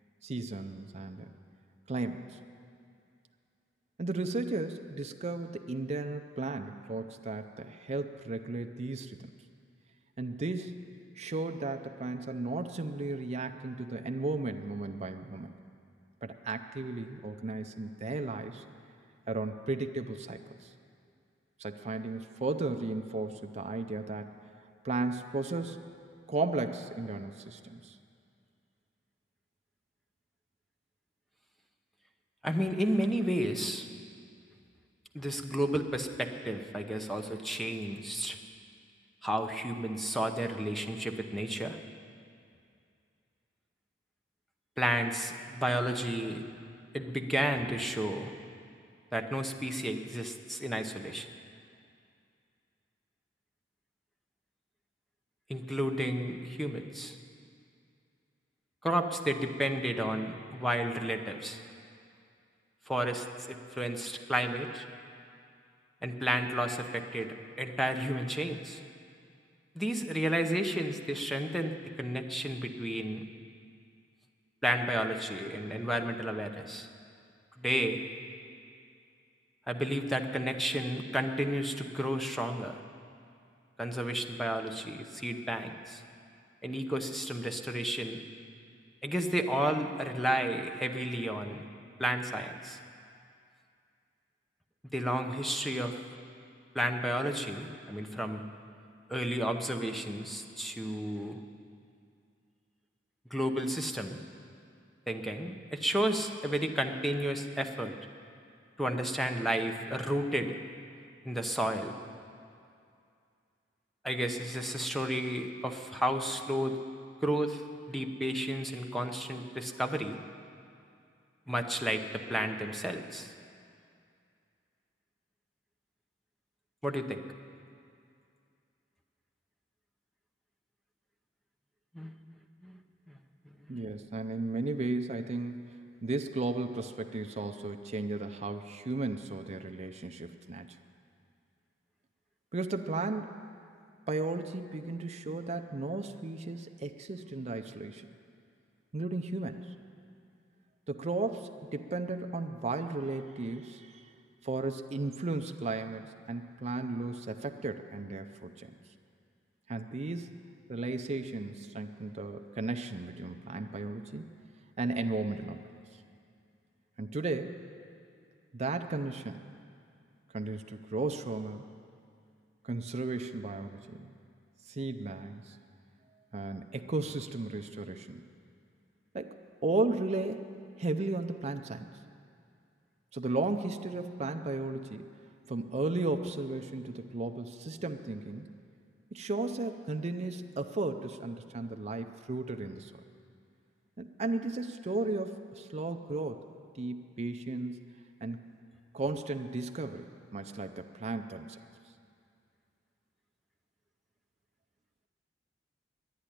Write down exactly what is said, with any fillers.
seasons, and uh, climates. And the researchers discovered the internal plant clocks that help regulate these rhythms. And this showed that the plants are not simply reacting to the environment moment by moment, but actively organizing their lives around predictable cycles. Such findings further reinforce the idea that plants possess complex internal systems. I mean, in many ways, this global perspective, I guess, also changed how humans saw their relationship with nature. Plants, biology, it began to show that no species exists in isolation, including humans. Crops, they depended on wild relatives. Forests influenced climate, and plant loss affected entire human chains. These realizations, they strengthen the connection between plant biology and environmental awareness. Today, I believe that connection continues to grow stronger. Conservation biology, seed banks, and ecosystem restoration, I guess they all rely heavily on plant science. The long history of plant biology, I mean, from early observations to global system thinking, it shows a very continuous effort to understand life rooted in the soil. I guess it's just a story of how slow growth, deep patience, and constant discovery, much like the plant themselves. What do you think? Yes, and in many ways, I think this global perspective also changed how humans saw their relationship with nature. Because the plant biology began to show that no species exist in isolation, including humans. The crops depended on wild relatives, forests influenced climates, and plant loss affected entire food chains. And these realizations strengthen the connection between plant biology and environmental awareness. And today, that connection continues to grow stronger. Conservation biology, seed banks, and ecosystem restoration, like all rely heavily on the plant science. So the long history of plant biology, from early observation to the global system thinking, it shows a continuous effort to understand the life rooted in the soil. And, and it is a story of slow growth, deep patience, and constant discovery, much like the plant themselves.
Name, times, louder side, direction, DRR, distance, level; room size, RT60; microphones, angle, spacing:
voice 1, 0.2-1.3 1.9-2.4 4.0-9.3 10.2-15.5 16.2-18.6 19.3-20.7 21.6-24.4 24.8-25.8 26.3-28.0 133.7-140.8 142.5-143.5 144.1-148.1 148.9-149.7 150.9-158.7 159.7-160.3 160.7-164.3 164.8-165.6 167.0-167.6 168.5-169.4 170.3-171.7 172.6-174.1 174.7-175.6 176.3-178.2 179.1-180.4 180.8-181.9 183.1-185.1 185.5-188.5 189.1-192.9 194.0-196.5 196.8-197.9 198.2-198.4 198.9-201.6, right 2 dB, 40° right, 6 dB, 0.5 m, -35 dB
voice 2, 32.4-33.9 35.1-38.4 39.2-41.8 44.8-46.4 46.9-48.3 49.1-51.3 55.5-57.2 58.8-61.6 62.9-64.8 66.0-68.8 69.7-73.2 74.6-76.9 77.6-78.0 79.7-82.8 83.8-86.0 86.6-88.2 89.0-91.7 92.0-92.8 94.9-96.0 96.7-98.4 99.1-101.4 103.3-104.2 105.1-107.9 108.8-110.6 111.2-112.0 114.0-116.8 117.2-117.6 117.9-120.2 121.5-123.3 126.8-127.2 131.9-132.8 133.1-133.2 133.7-133.8, equal, ahead, 4 dB, 0.8 m, -32 dB
10.5 x 10.5 x 9.9 m, 2.4 s
head